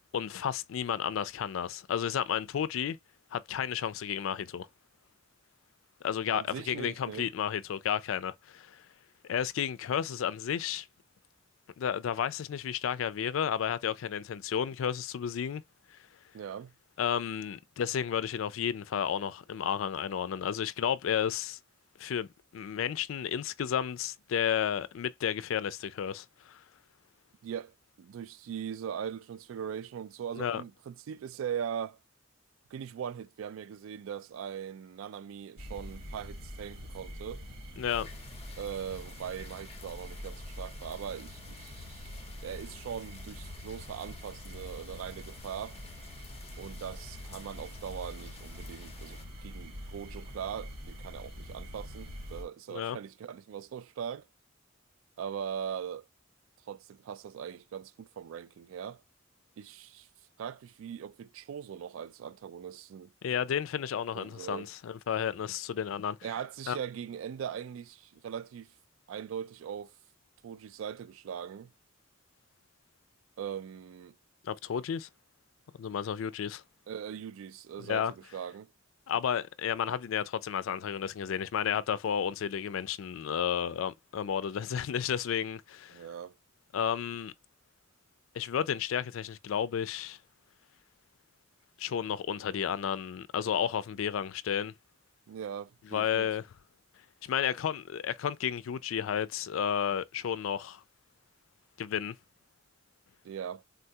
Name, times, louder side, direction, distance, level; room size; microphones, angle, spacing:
voice 1, 0.1-3.0 3.3-4.7 6.0-8.8 9.3-10.9 11.8-15.6 17.0-21.6 22.0-26.6 30.4-30.6 37.8-38.1 52.7-53.0 63.2-66.2 66.7-66.8 74.4-75.1 75.8-76.6 77.8-78.1 79.1-86.0 86.7-87.3 88.3-90.2 91.8-94.7 95.9-96.4 97.2-100.8 101.8-102.1, left 8 dB, 85° left, 0.3 m, -32 dB
voice 2, 6.3-7.3 16.3-16.7 27.4-32.0 32.7-37.4 38.6-42.1 42.4-45.8 46.6-54.3 55.2-56.1 56.7-59.0 59.6-60.1 60.4-63.1 64.1-64.7 66.2-68.7 69.1-69.9 70.4-71.7 73.4-74.1 76.9-78.7 85.9-86.3 95.3-96.3 103.2-103.6, right 8 dB, 90° right, 0.3 m, -40 dB
sound 1, 35.6-52.4, equal, 50° right, 1.3 m, -45 dB
sound 2, 37.9-49.3, left 5 dB, 30° left, 0.5 m, -53 dB
3.7 x 2.3 x 2.7 m
head